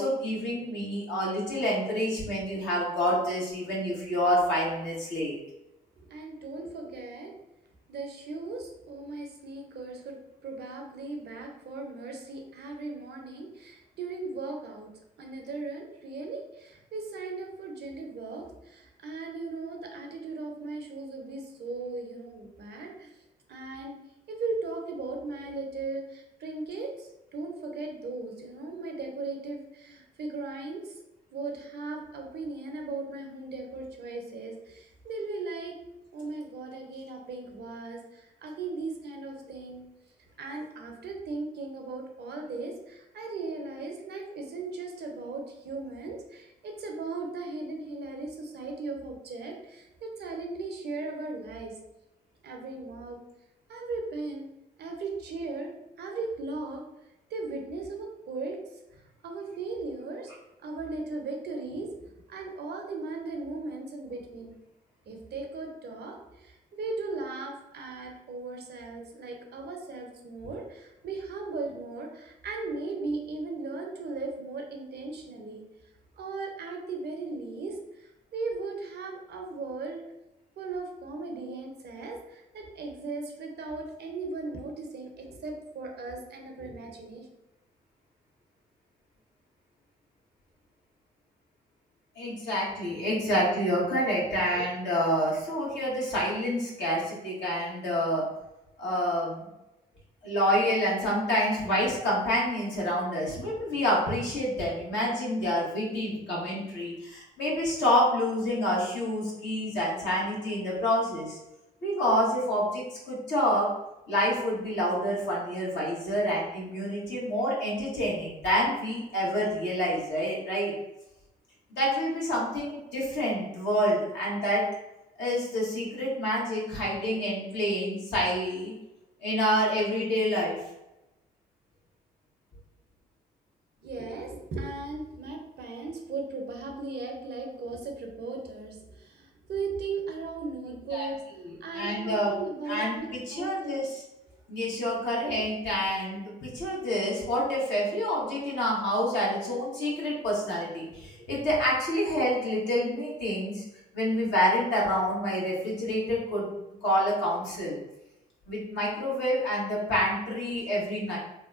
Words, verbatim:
also giving me a little encouragement. You have got this, even if you are five minutes late. And don't forget the shoes. Oh, my sneakers would probably beg for mercy every morning during workouts. Another run? Really? We signed up for gentle walks, and you know, the attitude of my shoes would be so, you know, bad. And if we talk about my little trinkets, don't forget those. You know, my decorative figurines would have opinion about my home decor choices. They'll be like, oh my god, again a pink vase, again these kind of thing. And after thinking about all this, I realized life isn't just about humans, it's about the hidden hilarious society of objects that silently share our lives. Every mug, every pen, every chair, every clock, they witness our quirks, our failures, our little victories, and all the mundane moments in between. If they could talk, we do laugh at ourselves, like ourselves more, be humbled more, and maybe even learn to live more intentionally. Or at the very least, we would have a world full of comedy and sass that exists without anyone noticing except for us and our imagination. Exactly, exactly. You're correct. And uh, so here the silent scarcity and uh, um loyal and sometimes wise companions around us. Maybe we appreciate them, imagine their witty commentary, maybe stop losing our shoes, keys, and sanity in the process. Because if objects could talk, life would be louder, funnier, wiser, and immunity more entertaining than we ever realized, right? Right? That will be something different world, and that is the secret magic hiding in plain sight in our everyday life. Yes, and my pants would probably act like gossip reporters, flitting around notebooks Exactly. and And talking uh, about and the picture this. gossip. Yes, you're correct. And picture this. What if every object in our house had its own secret personality? If they actually held little meetings when we weren't around, my refrigerator could call a council with microwave and the pantry every night.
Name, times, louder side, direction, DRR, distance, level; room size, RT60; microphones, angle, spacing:
voice 1, 0.0-5.4 92.2-98.2 98.8-99.5 100.2-111.4 111.8-113.7 114.1-120.7 121.8-124.7 125.2-128.7 129.2-130.6 140.9-141.1 141.7-142.3 142.7-143.0 143.3-144.0 144.5-153.6 153.9-156.5 156.8-157.8 158.5-161.2, equal, 65° left, -5 dB, 1.1 m, -28 dB
voice 2, 6.1-7.3 7.9-10.1 10.4-14.9 15.2-23.1 23.5-23.9 24.3-31.0 31.3-35.7 36.1-39.8 40.4-51.8 52.4-53.2 53.7-54.5 54.8-56.8 57.3-58.6 59.2-60.3 60.6-64.5 65.1-75.6 76.2-80.0 80.6-87.3 133.8-143.8 145.2-145.5, right 3 dB, 55° right, 2 dB, 0.6 m, -37 dB
2.7 x 2.1 x 2.5 m, 0.91 s
hypercardioid pair, 45°, 20 cm